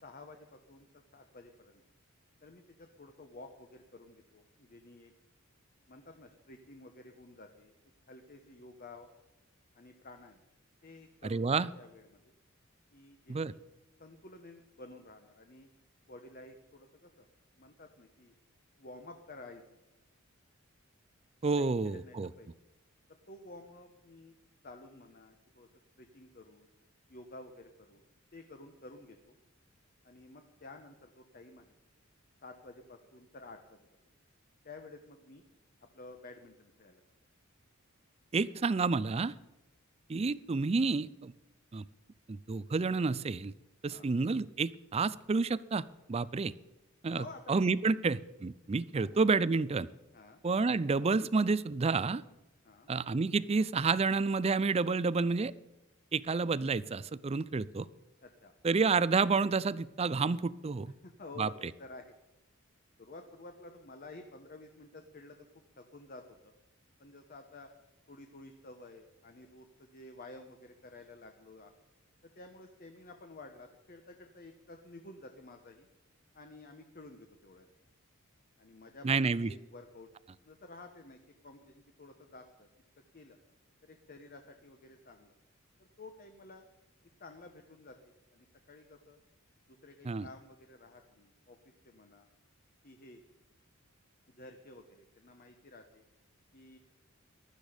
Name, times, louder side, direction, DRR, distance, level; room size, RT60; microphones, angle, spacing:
voice 1, 0.0-1.8 2.4-5.1 5.9-7.7 8.1-9.1 9.7-10.4 10.8-12.2 12.9-13.6 14.0-15.7 16.1-17.3 17.6-18.3 18.8-19.6 21.6-22.6 23.1-24.3 24.6-26.7 27.1-28.0 28.3-29.4 30.0-31.8 32.4-34.1 34.6-35.4 35.8-37.0 43.9-44.1 47.2-47.6 48.9-49.1 50.1-50.4 52.6-52.9 58.2-58.5 61.0-62.2 63.0-65.4 65.8-66.5 67.0-67.7 68.1-71.7 72.2-75.9 76.3-77.8 78.6-80.1 80.4-82.7 83.1-83.4 83.8-85.4 85.8-86.7 87.2-89.2 89.7-91.6 91.8-92.3 92.8-93.2 94.3-96.0 96.5-96.8, left 2 dB, 45° left, 5 dB, 1.0 m, -52 dB
voice 2, 11.3-11.7 13.3-13.5 21.4-22.3 38.3-39.3 40.1-41.3 41.7-41.9 42.3-43.5 43.8-46.5 47.0-49.9 50.4-52.2 52.9-55.5 56.1-57.9 58.6-60.9 61.4-61.5 79.0-79.5 90.0-90.3, right 4 dB, 30° right, 19 dB, 0.4 m, -29 dB
15.5 x 12.0 x 5.1 m, 0.93 s
head